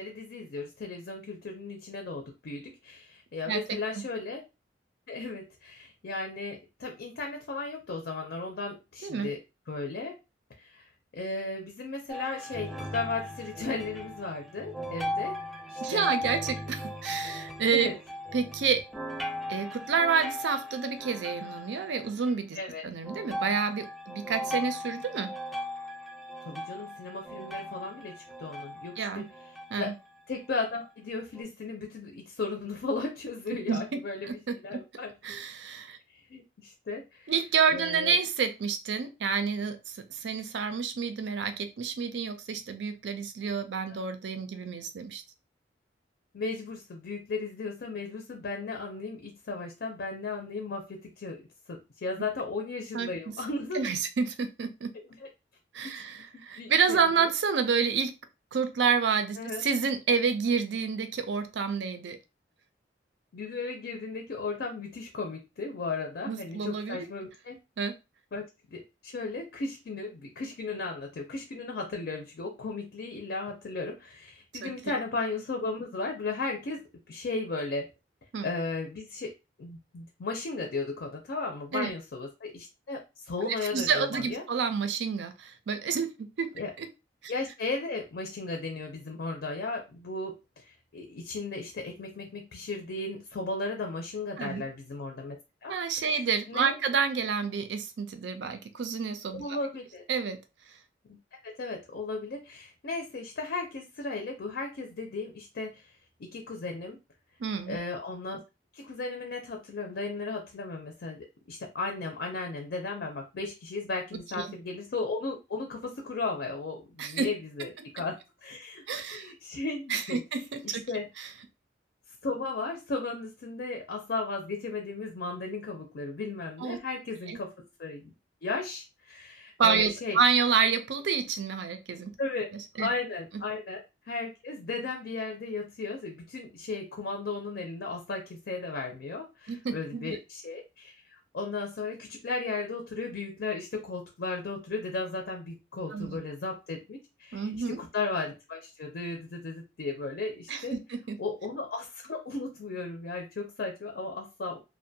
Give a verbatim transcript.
Dizi izliyoruz. Televizyon kültürünün içine doğduk, büyüdük. Ya mesela Gerçekten. şöyle, evet, yani tabii internet falan yoktu o zamanlar. Ondan Değil mi? şimdi böyle. Eee, bizim mesela şey Kurtlar Vadisi ritüellerimiz vardı evde. İşte Ya, gerçekten. Eee, evet, peki, eee, Kurtlar Vadisi haftada bir kez yayınlanıyor ve uzun bir dizi evet. sanırım, değil mi? Bayağı bir birkaç sene sürdü mü? Tabii canım, sinema filmleri falan bile çıktı onun. Yok Ya. işte Heh. ya tek bir adam gidiyor Filistin'in bütün iç sorununu falan çözüyor yani böyle bir şeyler var. İşte İlk gördüğünde ne eee hissetmiştin? Yani, ı s seni sarmış mıydı, merak etmiş miydin yoksa, işte, büyükler izliyor, ben de oradayım gibi mi izlemiştin? Mecbursun. Büyükler izliyorsa mecbursun. Ben ne anlayayım iç savaştan, ben ne anlayayım mafyatik ça sı ya zaten on yaşındayım. Haklısın, Anladın mı? gerçekten. Hiçbir Biraz şeyim yok. anlatsana, böyle, ilk Kurtlar Hı Vadisi hı. sizin eve girdiğindeki ortam neydi? Bizim eve girdiğindeki ortam müthiş komikti bu arada. Nasıl Hani çok olabilir? saçma bir şey. Hı. Bak şimdi şöyle, kış günü, bir kış gününü anlatıyorum. Kış gününü hatırlıyorum çünkü o komikliği illa hatırlıyorum. Bizim bir Çok iyi. tane banyo sobamız var. Böyle herkes şey böyle, Hı. eee, biz şey maşinga diyorduk ona, tamam mı? Evet. Banyo sobası, işte Böyle saunaya füze dönüyor adı gibi banyo. falan maşinga. Böyle Ya ya şeye de maşinga deniyor bizim orada ya. Bu i içinde işte ekmek mekmek pişirdiğin sobalara da maşinga Hı hı. derler bizim orada mesela. Ha, şeydir, Ne? markadan gelen bir esintidir belki. Kuzine soba. Olabilir. Evet. Evet, evet, olabilir. Neyse işte herkes sırayla, bu herkes dediğim işte iki kuzenim, Hıı. eee, ondan iki kuzenimi net hatırlıyorum. Dayımları hatırlamıyorum mesela. İşte annem, anneannem, dedem, ben bak beş kişiyiz. Belki Çok iyi. misafir gelirse onu onun kafası kuru ama ya. O niye bizi yıkansın? Şey düşün, Çok iyi. işte soba var. Sobanın üstünde asla vazgeçemediğimiz mandalina kabukları, bilmem ne. Oh, çok Herkesin iyi. kafası yaş. Eee, Banyo şey banyolar yapıldığı için mi herkesin Tabii, kafası yaş? aynen, aynen. Herkes dedem bir yerde yatıyor. Bütün şey kumanda onun elinde. Asla kimseye de vermiyor. Böyle bir şey. Ondan sonra küçükler yerde oturuyor. Büyükler işte koltuklarda oturuyor. Dedem zaten büyük koltuğu Anladım. böyle zapt etmiş. Hı İşte hı. Kurtlar Vadisi başlıyor. Dı dı dı dıt diye böyle işte. O onu asla unutmuyorum yani çok saçma ama asla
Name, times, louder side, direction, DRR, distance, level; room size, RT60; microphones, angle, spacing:
voice 1, 0.0-4.4 5.1-9.4 9.7-10.1 10.6-15.4 15.7-16.1 17.7-17.9 22.5-22.8 24.4-24.5 26.4-29.2 29.8-29.9 30.3-34.3 34.6-35.1 36.3-37.3 37.7-38.1 43.9-44.0 46.3-51.4 51.7-53.9 55.2-55.3 55.8-55.9 56.6-57.3 59.4-59.6 63.3-67.6 68.3-77.9 78.4-79.3 79.6-84.4 86.5-86.7 87.3-96.8 99.3-100.0 101.1-101.2 101.4-105.9 106.2-107.0 107.7-108.4 108.7-118.1 118.4-120.2 120.6-121.1 122.2-127.5 127.8-128.1 128.4-130.2 132.2-132.5 132.8-133.8 134.1-150.8 151.2-154.6, left 3 dB, 60° left, 3 dB, 0.5 m, -35 dB
sound 1, 12.1-22.3 23.0-30.0 30.6-30.7 31.4-31.5, left 1 dB, ahead, 0.3 m, -38 dB
voice 2, 15.8-17.9 18.3-18.8 19.5-22.6 22.8-25.3 29.0-29.3 29.7-29.9 33.7-33.8 34.2-34.8 35.2-36.0 37.3-39.8 40.1-45.2 52.9-53.1 53.7-54.9 55.7-58.1 58.5-62.2 66.3-67.1 67.8-67.9 74.6-74.7 78.3-78.5 81.7-81.9 83.4-86.9 87.2-87.3 94.4-94.6 95.7-99.6 100.1-100.4 107.4-107.8 114.4-114.5 117.0-117.3 118.9-119.3 119.9-120.8 121.2-121.3 126.6-126.8 127.3-127.4 129.6-132.1 132.8-132.9 139.5-140.2 145.9-146.2 147.3-147.8 150.5-151.2, right 6 dB, 75° right, 9 dB, 0.4 m, -29 dB
2.5 x 2.1 x 2.6 m, 0.27 s
head